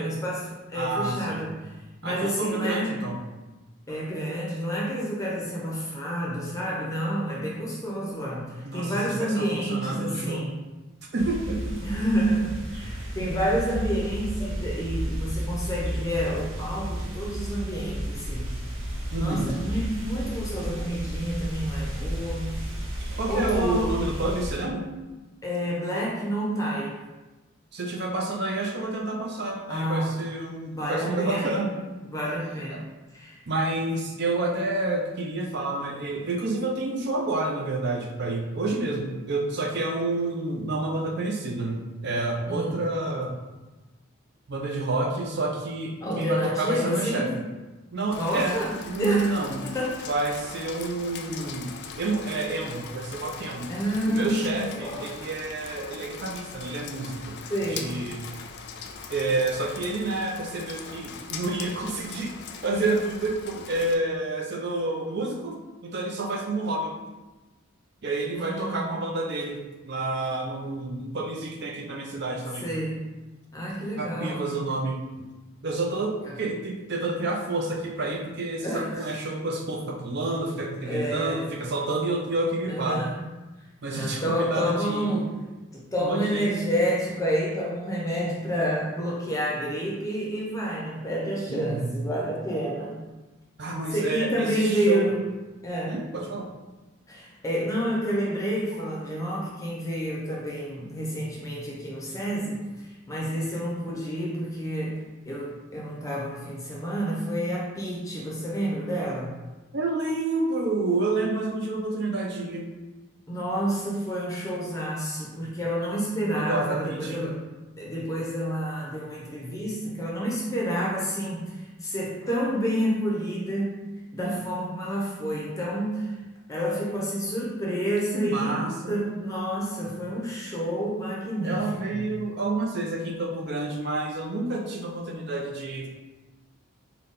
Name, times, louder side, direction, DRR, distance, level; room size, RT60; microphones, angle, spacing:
voice 1, 0.0-1.5 2.0-3.0 3.9-10.5 11.8-18.5 19.2-22.6 23.3-24.1 25.4-27.0 29.7-30.1 30.7-31.5 32.1-32.8 33.1-33.4 42.5-42.8 46.0-47.4 48.2-49.3 49.7-50.0 53.7-55.1 57.5-58.0 68.3-68.9 72.6-73.0 73.5-74.5 76.2-76.3 78.6-79.0 80.8-81.5 82.6-83.1 83.9-85.3 85.7-93.0 93.9-95.2 95.6-96.0 97.1-102.6 103.1-109.4 113.3-117.4 117.8-123.8 124.1-126.2 126.5-128.6 128.9-132.1, equal, 15° left, -4 dB, 0.6 m, -29 dB
voice 2, 0.7-1.4 2.0-3.2 8.6-10.5 11.1-11.8 13.2-13.3 19.1-19.6 23.0-24.9 27.7-31.7 32.7-32.8 33.5-43.3 44.5-47.3 47.9-49.6 50.1-53.7 54.1-57.4 57.7-58.2 59.1-62.3 62.6-65.6 65.8-66.9 68.0-69.6 69.9-72.7 74.0-75.3 75.6-83.1 83.8-85.3 86.0-86.6 91.5-92.0 93.6-95.2 95.9-96.5 109.7-112.7 116.3-117.3 128.1-129.0 131.4-135.9, right 2 dB, 55° right, 0 dB, 0.6 m, -29 dB
sound 1, 11.2-24.5, right 1 dB, 75° right, 0.9 m, -32 dB
Rain, 48.1-64.0, left 5 dB, 55° left, 0.3 m, -41 dB
3.9 x 2.2 x 3.7 m, 1.1 s
head